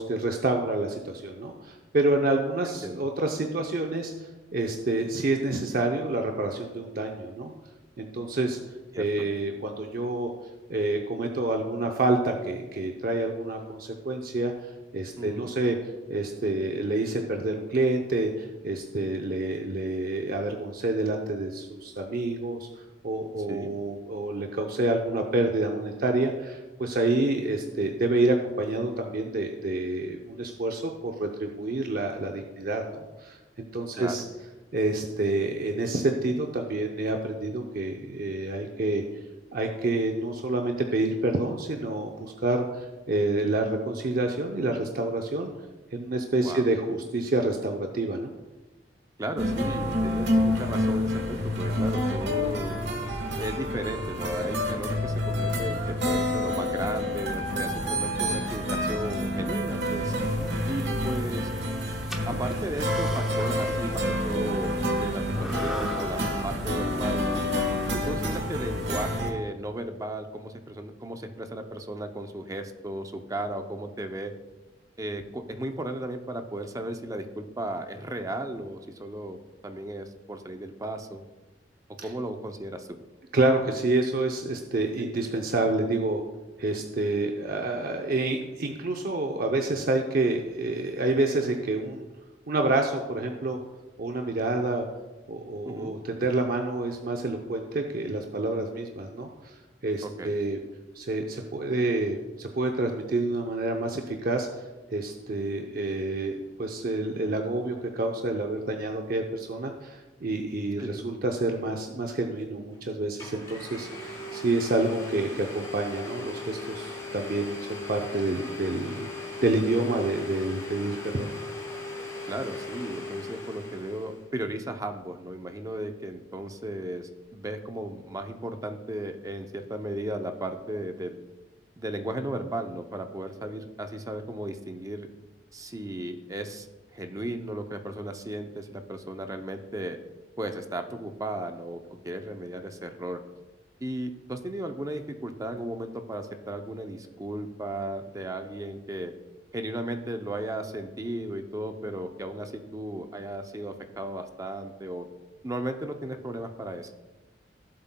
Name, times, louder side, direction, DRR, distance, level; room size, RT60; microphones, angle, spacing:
voice 1, 0.0-7.5 8.0-8.6 9.0-10.3 10.7-14.5 14.9-15.8 16.1-33.4 33.7-34.2 34.7-39.0 39.5-45.5 45.9-48.3 60.3-60.5 83.3-86.2 86.6-92.0 92.5-93.6 94.0-94.9 95.3-99.6 99.8-100.6 100.9-104.7 104.9-106.3 106.6-119.1 119.4-121.3, right 2 dB, 55° right, 3 dB, 0.7 m, -28 dB
voice 2, 2.7-3.1 8.9-9.0 15.2-15.5 23.5-23.7 34.0-34.3 46.4-47.1 49.2-52.8 53.4-60.2 60.7-61.5 62.3-67.3 67.9-74.3 75.0-79.4 79.6-81.2 82.0-82.9 85.0-85.1 95.7-96.0 100.0-100.4 110.8-111.1 122.3-131.2 131.8-135.1 135.5-140.0 140.4-141.8 142.0-143.2 143.8-149.1 149.5-155.1 155.4-156.9, right 1 dB, 20° right, 7 dB, 0.6 m, -35 dB
sound 1, 49.4-69.3, left 1 dB, 75° right, 1.3 m, -28 dB
sound 2, 59.8-69.2, equal, ahead, 1.0 m, -42 dB
Domestic sounds home sounds, 112.7-112.8 113.2-124.2, left 2 dB, 20° left, 3.1 m, -38 dB
16.5 x 7.6 x 2.2 m, 1.2 s
head